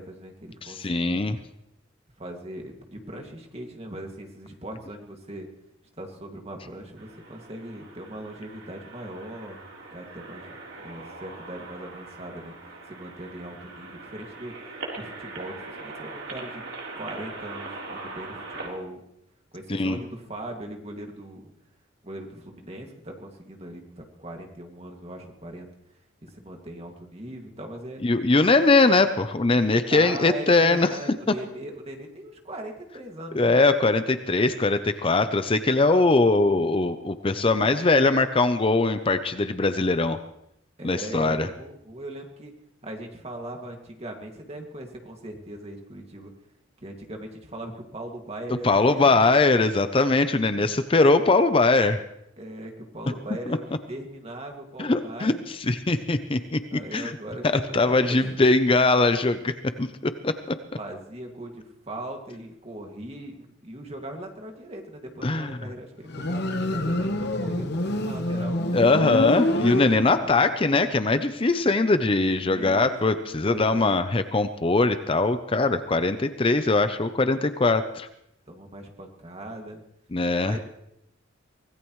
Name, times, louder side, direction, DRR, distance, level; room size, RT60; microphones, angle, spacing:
voice 1, 0.0-1.2 2.2-5.5 6.0-9.6 9.9-12.5 12.9-16.6 17.0-19.0 19.5-21.5 22.0-25.7 26.2-28.0 28.4-28.5 29.9-33.6 40.8-42.5 42.8-46.3 46.8-49.3 50.5-50.7 52.4-55.4 56.7-58.3 60.8-68.6 70.1-70.6 72.4-74.0 78.5-79.8 80.4-80.6, right 1 dB, 30° right, 2 dB, 2.2 m, -39 dB
voice 2, 0.6-1.4 19.7-20.0 28.0-30.9 33.3-40.2 40.8-41.5 48.5-52.0 54.8-57.1 57.7-60.6 65.2-65.5 68.7-78.1 80.1-80.6, left 3 dB, 30° left, 10 dB, 0.6 m, -21 dB
sound 1, 7.0-18.7, right 3 dB, 75° right, 3.8 m, -41 dB
Motorcycle, 66.1-70.4, left 1 dB, 55° left, 1.2 m, -27 dB
24.5 x 17.5 x 3.2 m, 0.80 s
head